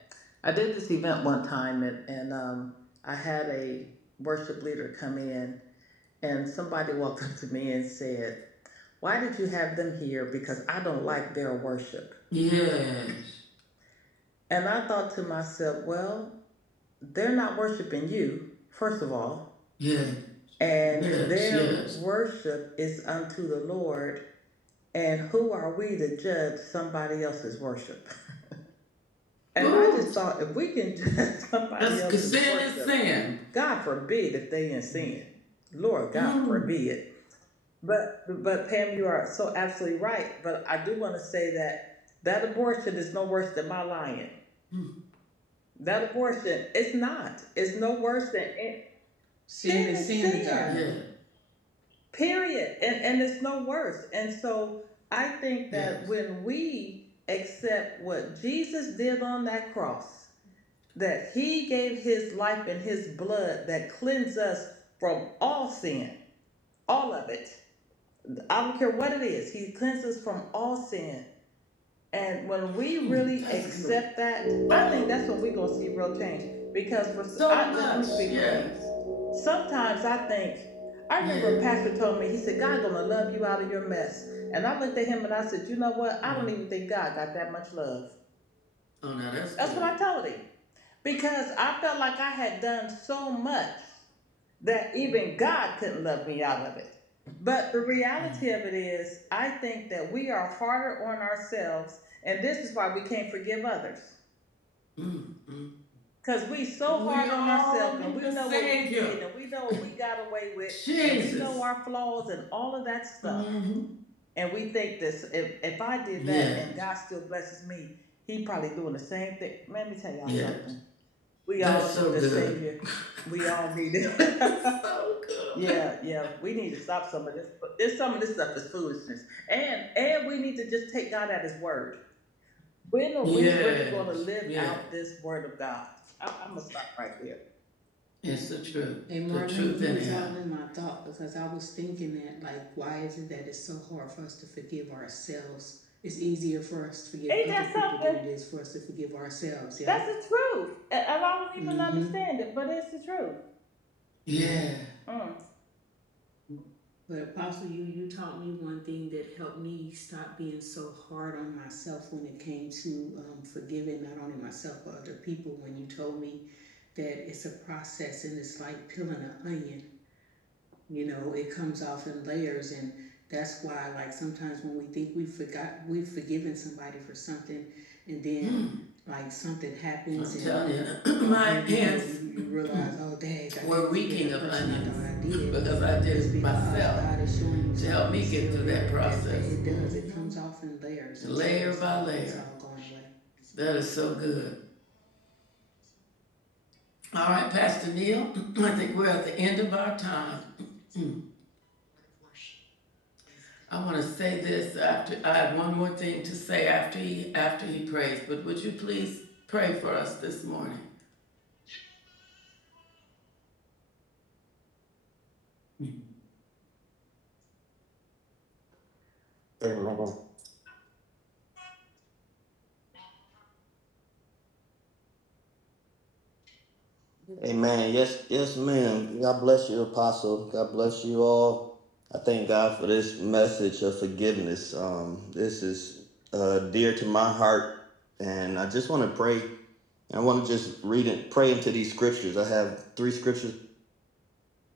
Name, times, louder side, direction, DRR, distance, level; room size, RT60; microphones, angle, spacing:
voice 1, 0.4-2.7 3.0-3.8 4.2-5.5 6.2-8.3 9.0-12.0 14.5-16.3 17.0-18.4 18.7-19.4 20.6-24.2 24.9-28.3 29.5-32.9 33.5-35.2 35.7-37.0 37.8-41.8 42.2-44.3 45.8-48.8 49.7-50.8 52.1-54.7 55.1-56.9 57.3-60.2 61.0-64.6 65.0-66.1 66.9-67.6 68.2-71.2 72.1-74.4 74.7-76.4 76.7-78.7 79.3-80.6 81.1-88.0 89.6-90.4 91.0-94.0 94.6-96.9 97.3-103.9 106.2-110.7 111.0-113.4 114.4-117.9 118.3-120.8 121.5-122.7 123.2-124.7 125.5-131.9 132.9-135.9 136.2-137.4 147.3-148.2 149.9-153.4 155.1-155.4, left 1 dB, 15° left, 3 dB, 0.9 m, -30 dB
voice 2, 12.3-13.4 19.8-20.3 20.9-22.0 29.6-30.0 31.8-33.3 34.9-35.0 36.1-36.7 44.7-44.9 50.7-51.0 55.7-56.0 72.9-74.0 74.7-75.1 77.4-78.7 81.2-81.6 86.2-86.5 89.0-89.8 98.2-98.4 105.0-105.7 106.9-109.1 109.7-109.8 110.7-111.5 113.2-113.9 116.2-116.6 120.2-120.6 121.6-122.6 122.8-123.5 124.0-124.1 124.8-125.7 133.2-134.0 134.4-134.8 138.2-139.0 139.3-140.3 154.3-154.9 156.5-156.6 178.4-178.7 180.1-182.0 182.4-182.9 183.6-184.9 185.3-187.0 187.8-190.3 191.2-192.4 192.8-192.9 193.6-194.5 197.1-200.7 200.9-201.2 202.3-202.5 203.4-209.1 209.5-210.9 211.7-211.8 215.8-215.9 221.6-221.7 222.9-223.1, left 1 dB, 80° left, 0 dB, 1.5 m, -29 dB
voice 3, 49.5-50.8 139.1-145.7 146.0-150.0 151.6-152.1 154.4-154.6 157.1-169.8 170.9-178.6 179.1-180.6 181.2-185.6 186.1-193.1, right 2 dB, 55° right, 0 dB, 1.2 m, -36 dB
sound 1, 74.3-86.4 86.7-86.8, equal, 35° right, 1.4 m, -34 dB
sound 2, 184.6-189.9, right 2 dB, 85° right, 0.7 m, -29 dB
voice 4, 219.6-220.1 227.3-231.6 232.1-236.0 236.3-237.7 238.2-239.5 240.1-243.5, right 2 dB, 20° right, 5 dB, 0.4 m, -26 dB
6.9 x 3.6 x 5.7 m, 0.64 s
head